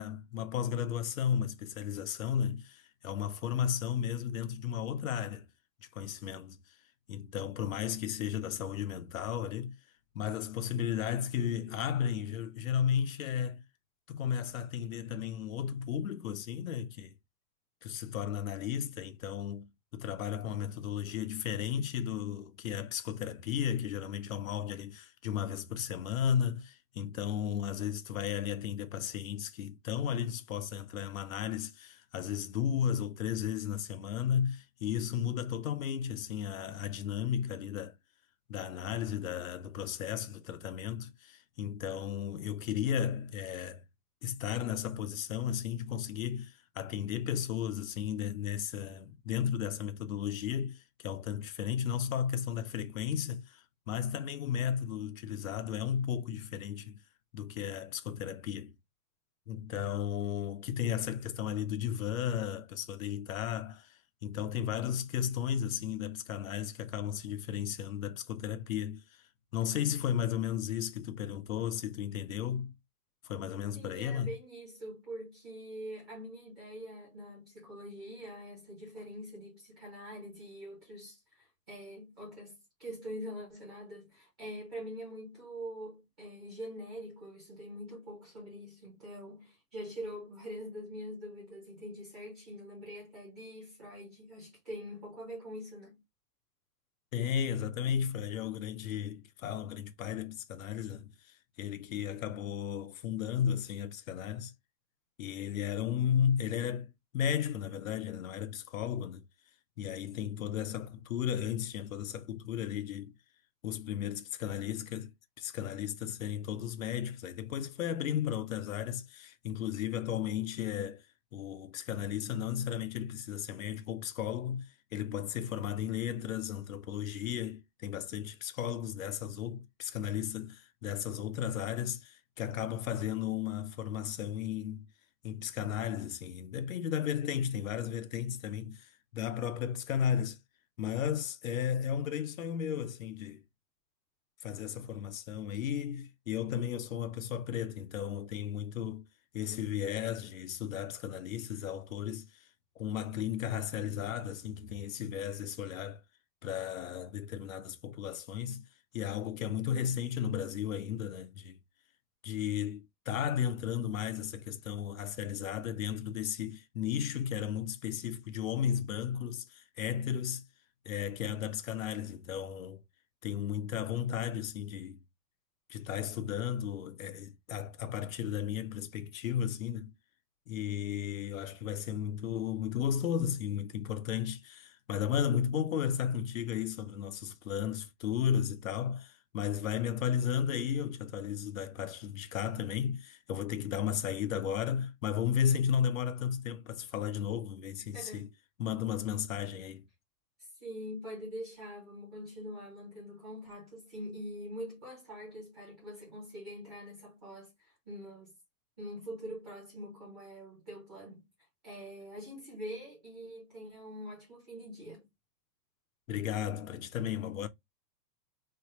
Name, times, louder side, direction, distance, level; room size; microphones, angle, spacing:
voice 1, 0.0-5.5 5.9-6.8 7.1-9.8 10.1-13.6 14.1-17.1 17.8-38.0 38.5-43.8 44.2-57.0 57.3-58.7 59.5-69.0 69.5-72.7 73.2-74.3 97.1-104.5 105.2-109.2 109.8-113.1 113.6-121.0 121.3-134.9 135.2-140.4 140.8-143.4 144.4-149.1 149.3-152.4 152.8-156.0 156.4-158.7 158.9-161.6 162.2-170.4 170.9-172.8 173.2-175.0 175.7-179.9 180.5-198.3 198.6-199.8 216.1-217.5, left 9 dB, 55° left, 0.5 m, -34 dB
voice 2, 73.7-96.0 197.9-198.3 200.4-208.3 208.8-211.2 211.6-215.1, equal, 15° right, 0.6 m, -44 dB
3.2 x 2.0 x 2.9 m
hypercardioid pair, 175°, 50 cm